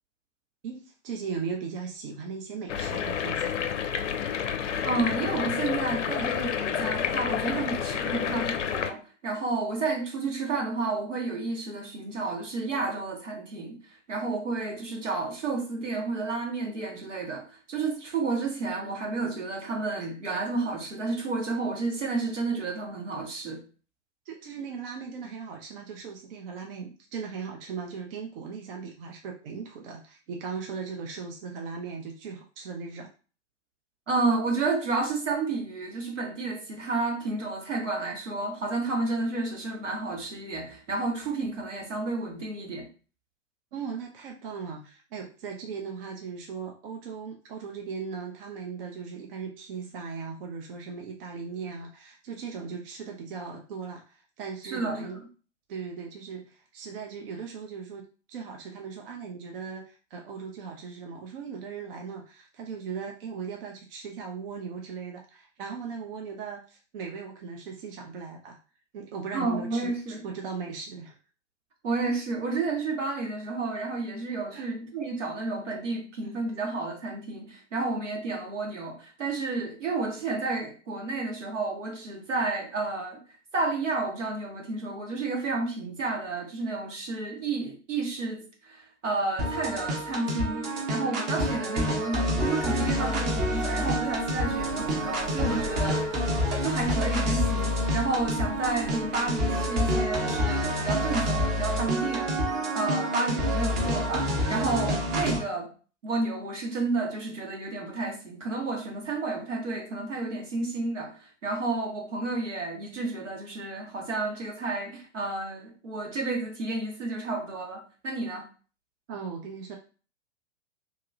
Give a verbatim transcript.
最近有没有比较喜欢的一些美食呢？推荐的？嗯，因为我现在个人对于家的话，我觉得美食的地方很多。然后我现在出去吃饭的话，我会有意识的寻找就是亚洲的餐厅，然后我会就是找寿司店或者拉面店之类的。就是出国之前我还没有觉得他们原来这么好吃，但是出国之后，我是现在是真的觉得他们很好吃。就就是那个拉面真的很好吃吗？就寿司店和拉面真的很好吃吗？就是跟国内相比的话，是不是本土的你刚刚说的这个寿司和拉面就巨好吃的那种？嗯，我觉得主要是相比于就是本地的其他品种的菜馆来说，好像他们真的确实是蛮好吃一点，然后出品可能也相对稳定一点。哦，那太棒了！哎呦，在这边的话，就是说欧洲，欧洲这边呢，他们的就是一般是披萨呀，或者说什么意大利面啊，就这种就吃的比较多了。但是呢，是的，是的。我们对对对，就是实在就有的时候就是说最好吃，他们说啊，那你觉得呃欧洲最好吃是什么？我说有的人来嘛，他就觉得哎，我要不要去吃一下蜗牛之类的？然后那个蜗牛的美味，我可能是欣赏不来吧。嗯，我不知道你有没有嗯，我也吃吃过是。这道美食。我也是，我之前去巴黎的时候，然后也是有去特意找那种本地评分比较好的餐厅，然后我们也点了蜗牛。但是因为我之前在国内的时候，我只在呃萨利亚，我不知道你有没有听说过，就是一个非常平价的，就是那种是意意式呃菜的餐厅。然后我当时点的那个蜗牛，它就很便宜嘛，特别便宜的，然后我对它期待值也没有很高，所以我就觉得就还可以还行。然后想在那个巴黎吃一些就是比较正宗的、比较当地的，呃，巴黎朋友的做法。然后那个蜗牛，我是真的就是觉得有点不太行，可能我选的餐馆也不太对，可能它有点腥腥的。然后我朋友也一致觉得，就是好像这个菜，呃，我这辈子体验一次就差不多了。那你呢？哦，我跟你说。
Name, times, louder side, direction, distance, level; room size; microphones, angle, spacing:
voice 1, 0.6-3.8 24.3-33.1 43.7-55.2 55.7-68.6 68.9-71.2 74.5-74.7 76.2-76.3 119.1-119.8, right 5 dB, 50° right, 0.7 m, -38 dB
sound 1, 2.7-8.9, left 8 dB, 70° left, 0.5 m, -29 dB
voice 2, 4.8-23.6 34.1-42.9 54.6-55.2 69.3-70.3 71.8-83.2 83.5-96.1 96.6-105.7 106.0-118.5, right 3 dB, 75° right, 1.2 m, -31 dB
sound 2, 89.4-105.4, equal, 30° right, 1.0 m, -28 dB
sound 3, 92.6-99.5, left 6 dB, 10° left, 0.4 m, -43 dB
2.9 x 2.9 x 2.5 m
figure-of-eight pair, 105°, 37 cm